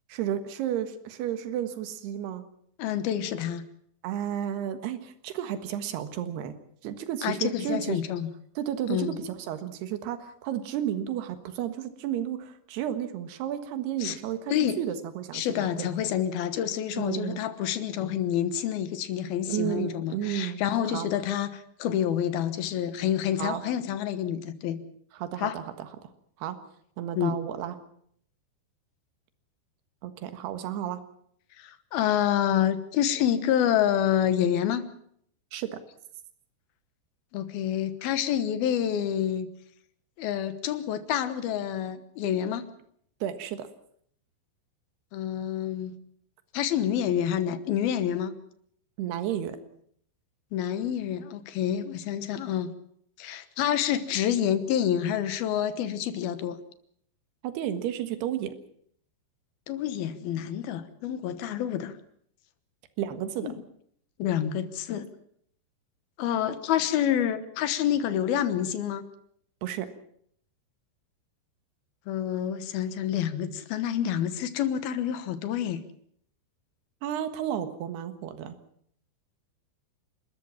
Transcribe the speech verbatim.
是任是是是任素汐吗？嗯，对，是他哎哎，这个还比较小众哎，这这个其啊，实这个比较这个其实，小众。对对对对，这个比较嗯，小众。其实它它的知名度还不算，就是知名度只有那种稍微看电影、稍微看日剧的对，才会想是的，才起他。对，会想起他。就所以说，我就说他嗯不是那种很年轻的一个群体很喜欢那种嘛。嗯嗯，然后我就觉得好，她特别有味道，就是很有很才很有好，才华的一个女的。对，好的好的好，好的好的，好，那么到嗯，我啦。OK，好，我想好了。呃，这是一个演员吗是的，？OK，他是一位呃中国大陆的演员吗？对，是的，嗯，她是女演员还是男女演员吗？男演员。男艺人，OK，我想想啊，他是只演电影还是说电视剧比较多？他电影电视剧都演，都演男的，中国大陆的两个字的。两个字。呃，他是他是那个流量明星吗？不是。呃，我想想，两个字的，那你两个字，中国大陆有好多诶。他他老婆蛮火的。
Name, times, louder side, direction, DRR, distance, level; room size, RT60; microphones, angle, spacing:
voice 1, 0.1-2.4 4.0-6.5 6.8-8.0 8.6-15.9 17.0-17.4 19.5-21.1 23.4-23.6 25.1-25.9 26.4-26.6 27.0-27.8 30.0-31.0 35.5-35.8 43.2-43.7 49.0-49.6 57.4-58.5 63.0-63.5 69.6-69.9 77.0-78.6, right 10 dB, 70° right, 9 dB, 3.4 m, -32 dB
voice 2, 2.8-3.6 7.2-8.3 8.9-9.2 14.0-14.2 14.5-14.8 15.3-24.8 25.4-25.6 27.2-27.4 31.6-34.9 37.3-39.5 40.2-42.7 45.1-46.0 46.5-48.3 50.5-52.7 53.2-56.6 59.7-61.9 63.4-63.5 64.2-65.1 66.2-69.0 72.1-75.8, left 10 dB, 70° left, 12 dB, 2.8 m, -28 dB
30.0 x 13.5 x 7.2 m, 0.66 s
omnidirectional pair, 5.1 m